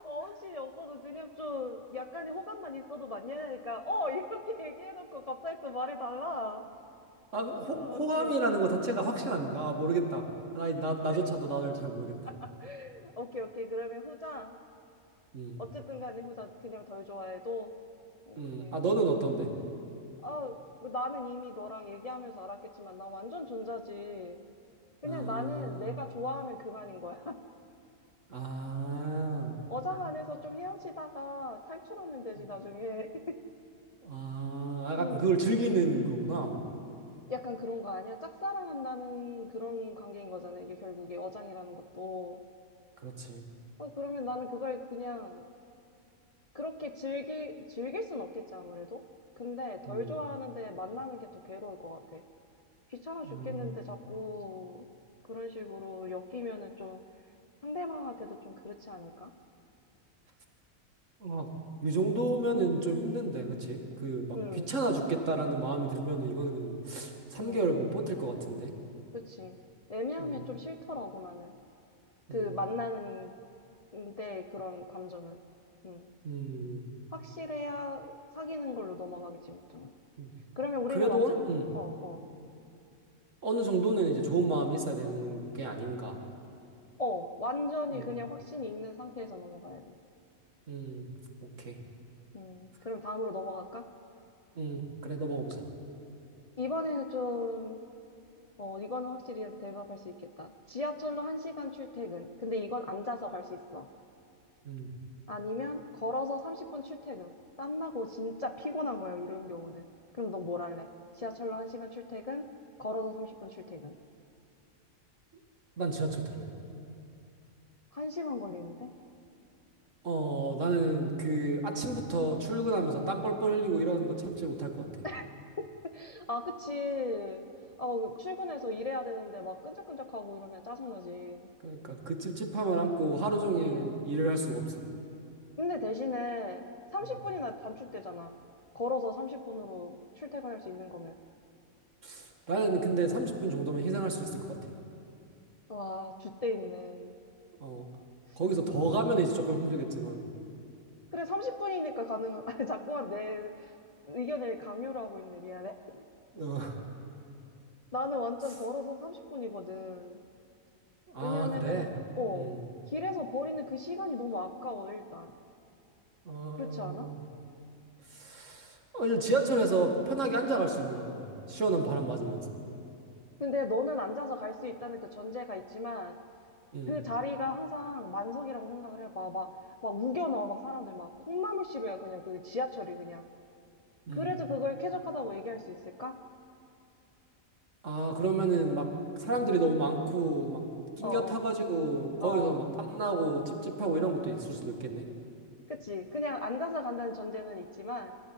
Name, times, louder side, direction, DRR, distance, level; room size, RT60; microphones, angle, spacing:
voice 1, 0.0-6.6 7.7-8.4 11.1-11.3 12.2-14.5 15.6-17.7 18.3-18.8 20.2-24.4 25.0-27.4 29.7-33.4 35.0-35.3 37.3-42.4 43.8-45.5 46.5-49.0 49.4-52.2 52.9-54.9 55.3-57.0 57.6-59.3 64.3-64.7 67.4-67.7 69.1-69.6 69.9-71.5 72.3-73.3 73.9-75.4 75.8-76.1 77.1-79.9 80.6-82.3 87.0-90.0 92.3-93.9 96.6-97.8 98.6-103.9 105.3-109.9 110.1-110.9 111.1-112.5 112.8-113.9 117.9-118.9 125.0-125.2 125.6-127.4 127.8-131.5 133.6-133.9 135.6-136.6 136.9-138.3 138.7-141.2 145.7-147.1 148.7-149.0 151.1-153.7 154.1-156.0 157.9-160.2 161.2-162.5 162.9-165.3 166.6-167.1 173.4-176.2 176.9-179.5 179.8-183.3 184.1-186.2 191.0-191.4 192.2-192.6 195.7-198.2, left 2 dB, 35° left, 5 dB, 0.7 m, -37 dB
voice 2, 7.3-10.2 10.5-12.1 15.3-15.6 18.4-19.5 25.0-25.9 28.3-29.6 34.0-36.5 43.0-43.4 49.9-50.1 53.2-53.9 61.2-61.5 61.8-64.4 64.7-68.7 70.2-70.4 72.3-72.5 76.2-76.9 80.2-80.3 80.9-81.6 83.4-86.2 87.9-88.0 90.7-91.1 91.6-91.8 94.6-95.6 104.7-104.9 115.8-116.5 120.0-124.9 131.6-134.7 142.0-144.6 147.6-147.9 148.4-150.2 156.3-156.7 161.1-161.9 162.3-162.6 166.3-167.2 168.2-168.7 168.9-172.4 176.7-177.0 184.1-184.4 187.8-188.9 189.2-190.6 191.0-195.1, right 2 dB, 60° right, 3 dB, 2.4 m, -31 dB
24.5 x 14.5 x 9.8 m, 2.6 s
omnidirectional pair, 1.5 m